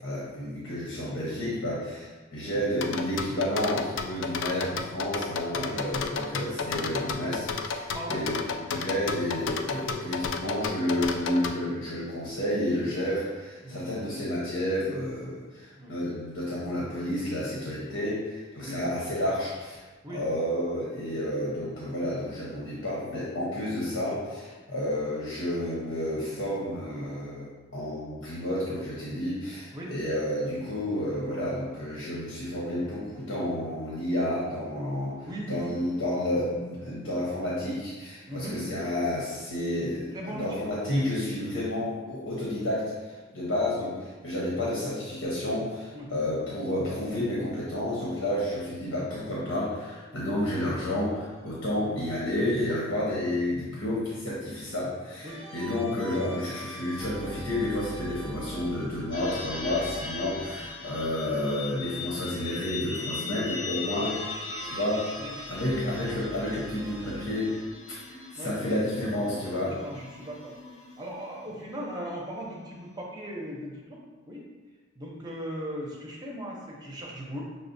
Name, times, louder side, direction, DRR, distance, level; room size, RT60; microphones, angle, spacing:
voice 1, 0.0-8.4 8.7-19.8 20.1-64.2 64.6-65.1 65.5-67.5 68.0-69.7, left 1 dB, 85° left, -6 dB, 0.9 m, -30 dB
sound 1, 2.8-11.6, left 5 dB, 65° left, 0.3 m, -32 dB
voice 2, 5.5-5.9 7.9-8.3 13.6-13.9 15.8-16.0 18.6-18.9 20.0-20.2 29.7-29.9 35.2-35.8 38.3-38.6 40.1-40.7 45.9-46.1 48.3-48.4 51.8-51.9 52.7-52.8 55.2-55.4 60.4-60.5 63.1-63.4 63.9-64.0 65.2-65.4 68.4-68.8 69.5-70.6 71.0-74.5 75.0-77.4, equal, 20° right, -2 dB, 0.6 m, -38 dB
sound 2, 50.7-52.7 55.3-61.2 63.8-67.6, right 1 dB, 80° right, 0.5 m, -43 dB
sound 3, 59.1-71.6, left 4 dB, 25° left, 0.7 m, -40 dB
6.3 x 2.1 x 2.6 m, 1.3 s
head